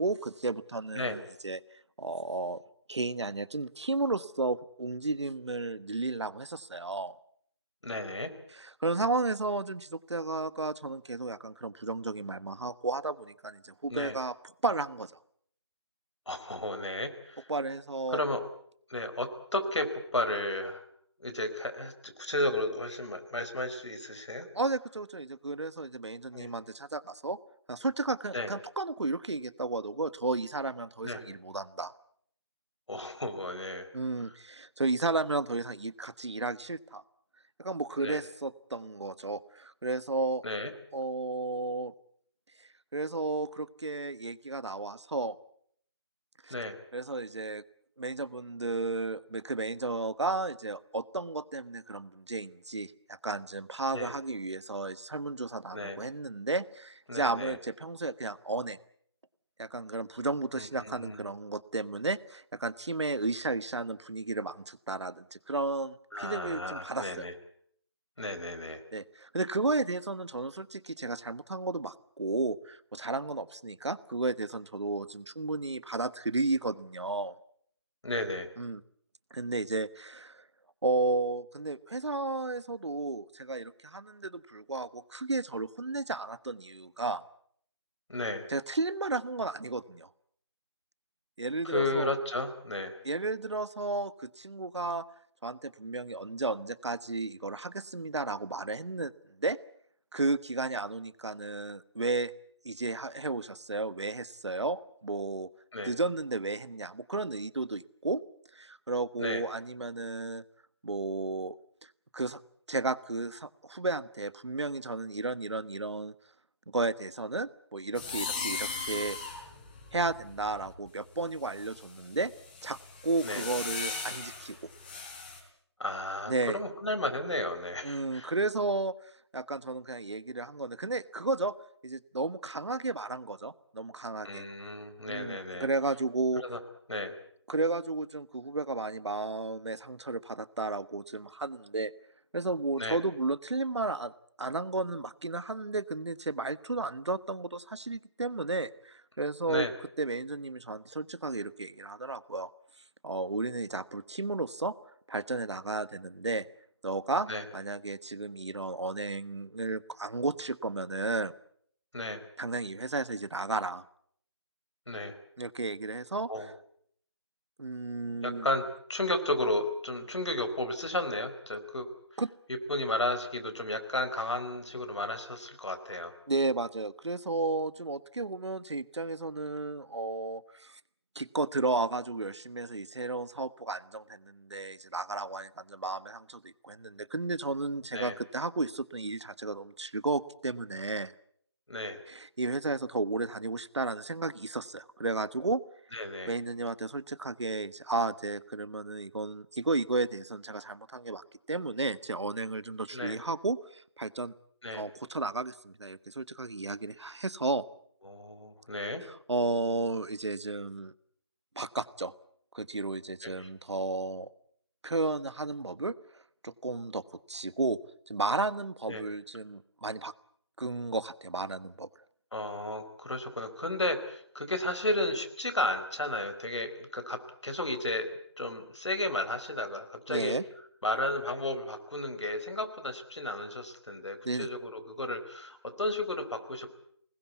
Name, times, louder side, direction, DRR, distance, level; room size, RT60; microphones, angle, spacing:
voice 1, 0.0-1.6 2.0-2.6 2.9-7.1 8.5-14.3 14.6-15.1 17.5-18.2 24.5-27.4 27.7-31.9 33.9-37.0 37.6-40.4 40.9-41.9 42.9-45.4 46.4-46.5 46.9-47.6 48.0-58.8 59.6-67.2 68.9-77.4 78.6-78.8 79.3-80.4 80.8-87.2 88.5-90.1 91.4-92.1 93.0-95.0 95.4-99.1 99.4-99.6 100.1-102.3 102.6-105.5 105.9-108.2 108.5-110.4 110.8-111.5 112.1-112.4 112.7-116.1 116.7-119.2 119.9-122.3 122.6-124.7 126.3-126.6 127.8-128.9 129.3-131.5 131.8-134.5 135.0-136.4 137.5-141.9 142.3-144.1 144.4-149.7 150.0-152.5 153.0-154.7 155.1-156.5 156.8-161.3 162.4-163.8 165.4-166.3 167.6-168.5 172.2-172.3 176.3-180.8 181.1-191.1 192.1-195.6 196.3-204.3 204.7-207.7 209.1-210.9 211.6-212.1 212.5-214.3 214.8-215.9 216.4-217.8 218.1-220.1 220.6-221.9 230.1-230.4 234.2-234.5, right 3 dB, 75° right, 17 dB, 1.3 m, -33 dB
voice 2, 7.8-8.3 13.9-14.2 16.3-17.5 18.1-18.4 18.9-20.8 21.2-24.5 26.3-26.5 28.3-28.5 31.0-31.2 32.9-33.9 38.0-38.2 40.4-40.7 46.5-46.7 53.9-54.1 55.7-56.0 57.1-57.6 60.5-61.2 66.1-67.3 68.2-68.8 78.0-78.5 88.1-88.5 91.6-93.0 105.7-105.9 109.2-109.4 123.2-123.4 125.8-128.3 134.2-135.7 136.4-136.6 136.9-137.1 142.8-143.0 149.5-149.7 157.3-157.4 161.9-162.2 164.9-165.2 166.3-166.5 168.2-168.6 168.9-171.9 172.5-176.1 187.9-188.1 191.7-192.0 195.9-196.3 202.9-203.2 204.6-204.8 208.0-209.0 213.2-213.5 218.9-219.0 222.3-228.1 228.4-230.4 230.8-236.7, left 1 dB, 85° left, 9 dB, 4.5 m, -33 dB
sound 1, 117.9-120.9 121.5-125.4, left 4 dB, 20° left, 4.5 m, -38 dB
24.5 x 20.5 x 8.3 m, 0.64 s
figure-of-eight pair, 165°, 15 cm